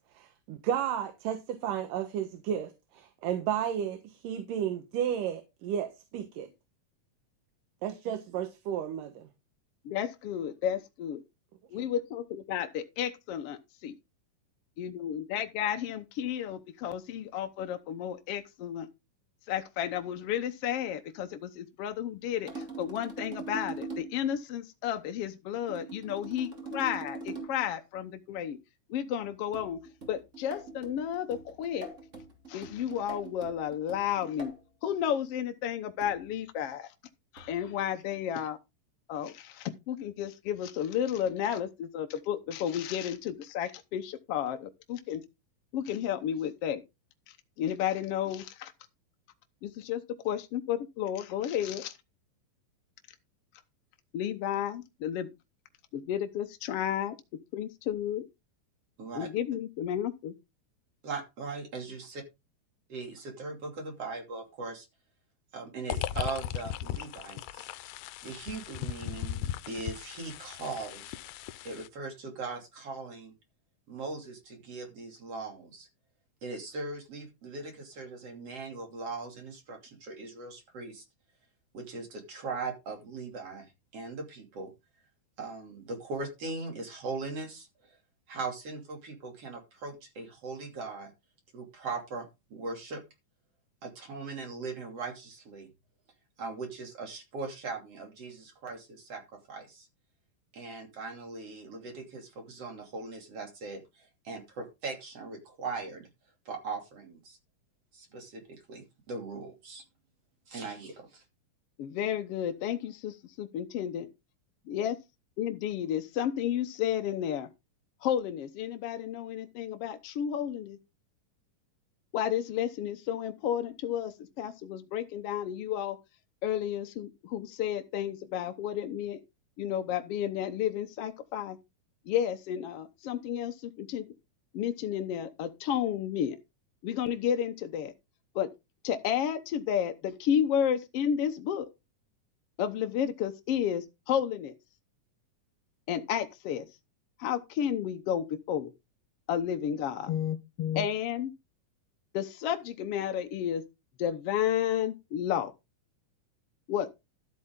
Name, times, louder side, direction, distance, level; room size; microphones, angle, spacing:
voice 1, 0.2-6.5 7.8-9.1 11.7-11.8, right 9 dB, 80° right, 2.8 m, -33 dB
voice 2, 9.9-11.2 11.7-13.6 13.8-13.9 14.8-18.9 19.5-28.6 28.9-29.8 30.1-31.9 32.5-34.5 34.8-36.9 37.3-38.6 39.1-45.2 45.7-46.8 47.3-48.7 49.6-51.9 54.1-55.3 55.9-57.1 57.5-58.2 59.1-60.3 111.8-114.1 114.7-115.0 115.4-117.5 118.0-120.8 122.1-126.0 126.4-129.2 129.6-131.6 132.1-134.1 134.5-136.4 136.8-137.9 138.3-138.5 138.8-141.7 142.6-144.5 145.9-146.7 147.2-148.7 149.3-151.3 152.1-153.6 154.0-155.5 156.7-156.9, left 9 dB, 65° left, 1.5 m, -32 dB
sound 1, 22.5-24.3 25.7-27.7 29.5-34.7 36.0-36.4 37.4-37.7, right 3 dB, 20° right, 3.2 m, -42 dB
voice 3, 59.0-59.3 61.0-62.2 62.9-64.9 65.5-67.7 68.2-71.4 71.6-73.3 73.9-75.9 76.4-81.1 81.7-83.7 83.9-84.7 85.4-88.0 88.3-91.1 91.5-93.0 93.8-95.7 96.4-99.9 100.5-106.1 106.5-107.4 107.9-109.8 110.5-111.2, right 3 dB, 50° right, 3.6 m, -40 dB
sound 2, 65.9-71.9, left 12 dB, 80° left, 2.2 m, -37 dB
13.0 x 8.4 x 3.7 m
omnidirectional pair, 3.8 m